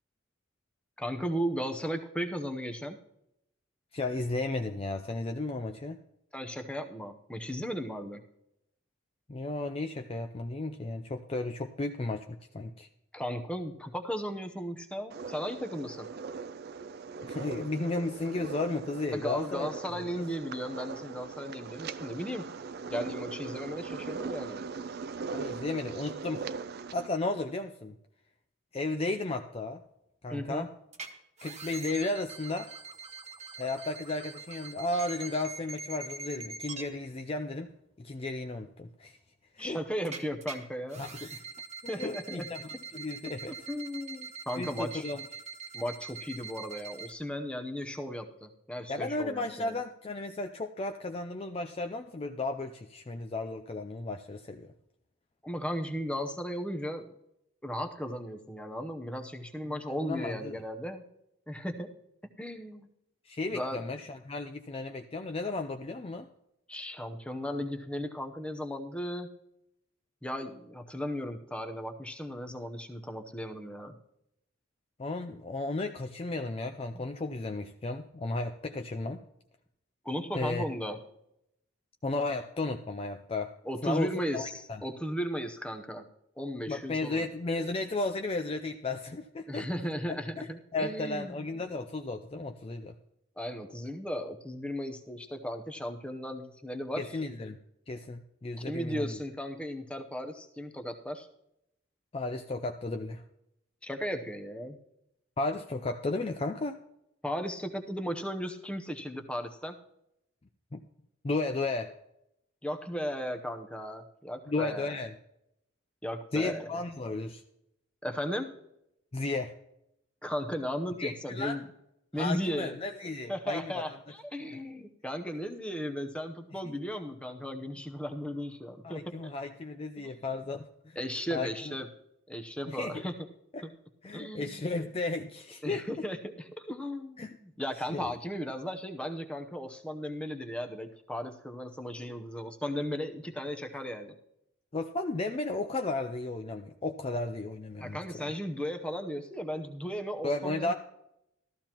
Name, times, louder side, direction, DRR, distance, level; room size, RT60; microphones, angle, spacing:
voice 1, 1.0-3.0 6.3-8.2 13.1-16.1 19.1-22.5 22.9-24.6 30.3-30.7 39.6-41.0 41.9-42.5 43.7-45.1 45.7-49.8 55.4-57.1 57.6-61.0 61.5-62.0 62.4-62.9 63.5-63.9 66.7-69.3 70.2-73.9 76.9-77.0 80.0-81.0 83.6-86.0 86.4-87.3 89.5-91.4 92.3-92.4 93.4-97.2 98.7-101.3 103.8-104.8 107.2-109.8 112.6-115.0 116.0-116.8 118.0-118.5 120.2-121.7 122.1-122.8 123.3-129.3 130.0-130.2 131.0-131.9 132.3-133.1 133.6-133.7 134.1-134.6 135.6-144.1 147.8-150.7, equal, 5° left, 6 dB, 0.8 m, -36 dB
voice 2, 3.9-6.0 9.3-12.2 12.5-12.9 17.2-19.7 20.2-20.3 25.3-26.4 26.9-27.9 28.7-29.8 30.2-30.7 31.4-32.7 33.6-37.7 38.0-39.2 39.5-39.8 41.0-41.3 41.8-42.6 42.9-43.5 44.6-45.2 48.9-54.7 59.9-60.6 63.3-66.3 75.0-79.2 80.4-80.6 82.0-83.5 83.8-84.8 86.7-89.7 90.4-92.9 97.0-97.6 97.9-99.2 102.1-103.2 105.4-106.8 110.7-110.8 111.2-111.9 114.5-115.1 116.3-117.4 119.1-119.5 121.0-121.6 122.1-123.8 124.5-124.6 128.8-131.0 131.3-131.8 132.7-133.0 133.5-133.6 134.0-135.8 137.2-137.3 137.9-138.1 144.7-148.3 150.2-150.7, left 2 dB, 25° left, 6 dB, 0.4 m, -34 dB
sound 1, 15.1-27.1, right 5 dB, 50° right, 0.4 m, -40 dB
sound 2, 30.9-31.1 31.4-36.8 40.1-40.6 40.9-47.1, right 4 dB, 30° right, 1.3 m, -43 dB
14.0 x 13.5 x 3.0 m, 0.81 s
head